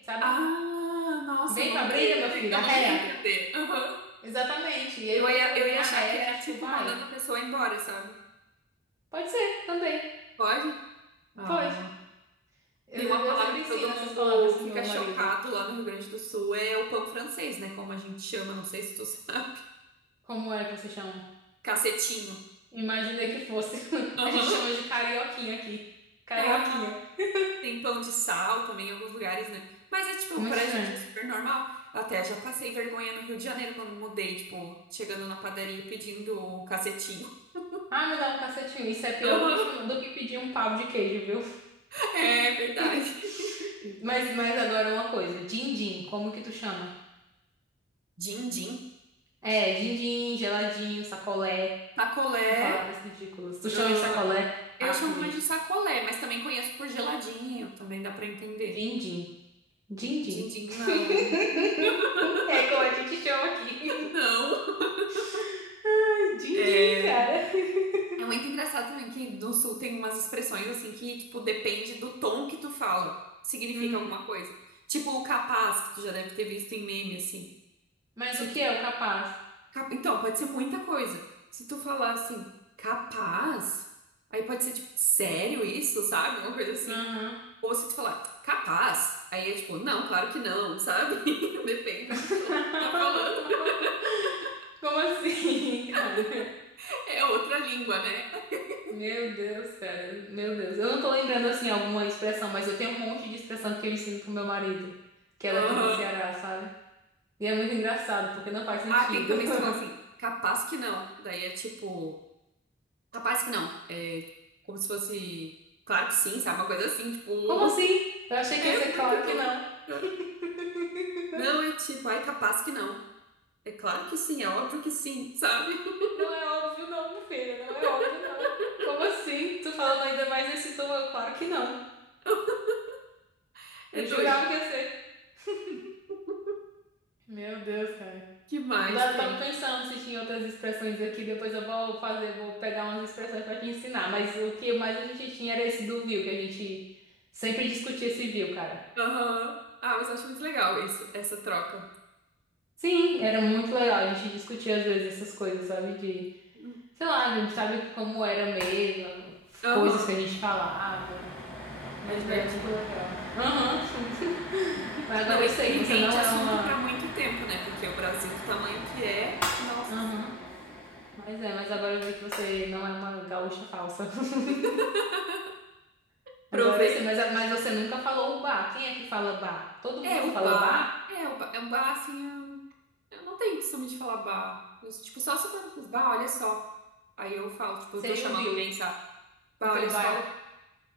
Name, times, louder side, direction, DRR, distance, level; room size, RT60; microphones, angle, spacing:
voice 1, 0.2-4.0 5.1-6.4 6.6-8.1 10.4-10.7 11.4-11.9 13.0-19.4 21.6-22.4 24.2-24.6 26.4-26.9 27.6-29.6 29.9-30.8 31.2-31.6 31.9-37.3 37.7-37.8 39.2-39.7 41.9-43.9 48.2-48.8 52.0-52.8 53.7-54.2 54.8-58.8 60.2-63.0 63.9-65.4 66.5-67.2 68.2-73.1 73.5-74.5 74.9-77.5 78.4-78.5 79.7-81.2 81.5-82.5 82.8-83.8 84.3-87.0 87.6-88.1 88.4-92.2 92.4-92.5 92.8-94.5 95.9-96.0 96.8-98.4 105.5-106.0 108.9-109.9 110.2-112.1 113.1-114.2 114.7-115.5 115.9-117.7 118.6-119.4 119.9-120.1 121.4-123.0 123.8-126.3 127.7-128.1 128.4-129.1 132.2-133.0 133.5-134.3 135.7-135.8 136.3-136.5 138.5-139.4 149.0-149.6 149.8-151.8 156.6-156.8 159.6-160.1 162.1-162.7 164.7-164.8 165.3-169.8 174.6-175.4 176.5-177.0 180.0-182.6 183.1-186.6 187.2-188.9 189.6-190.2, right 2 dB, 55° right, 2 dB, 1.1 m, -30 dB
voice 2, 1.5-3.0 4.2-6.2 6.5-6.9 9.1-10.0 11.5-11.8 12.9-15.3 20.3-21.2 22.7-25.8 26.3-27.5 30.4-30.9 37.9-41.6 42.8-46.9 49.4-51.7 52.6-54.5 54.8-55.3 58.7-59.2 59.9-64.0 65.2-68.2 73.7-74.1 78.2-79.2 86.9-87.4 92.1-93.7 94.0-94.4 94.8-96.4 98.9-104.9 105.4-106.7 107.4-109.7 117.5-118.0 118.3-119.6 120.0-120.1 120.4-121.4 126.2-128.5 128.9-131.7 133.9-134.9 135.4-135.8 137.3-138.2 138.9-146.8 147.4-148.8 152.8-156.2 157.0-161.3 162.0-166.8 169.9-170.3 171.2-174.6 176.5-180.8 188.0-188.6 189.7-190.2, equal, 20° right, -3 dB, 1.9 m, -30 dB
sound 1, 158.5-158.7 159.0-159.1 159.4-159.6 160.0-172.7, equal, 10° left, 2.0 m, -39 dB
10.5 x 7.4 x 3.2 m, 0.91 s
head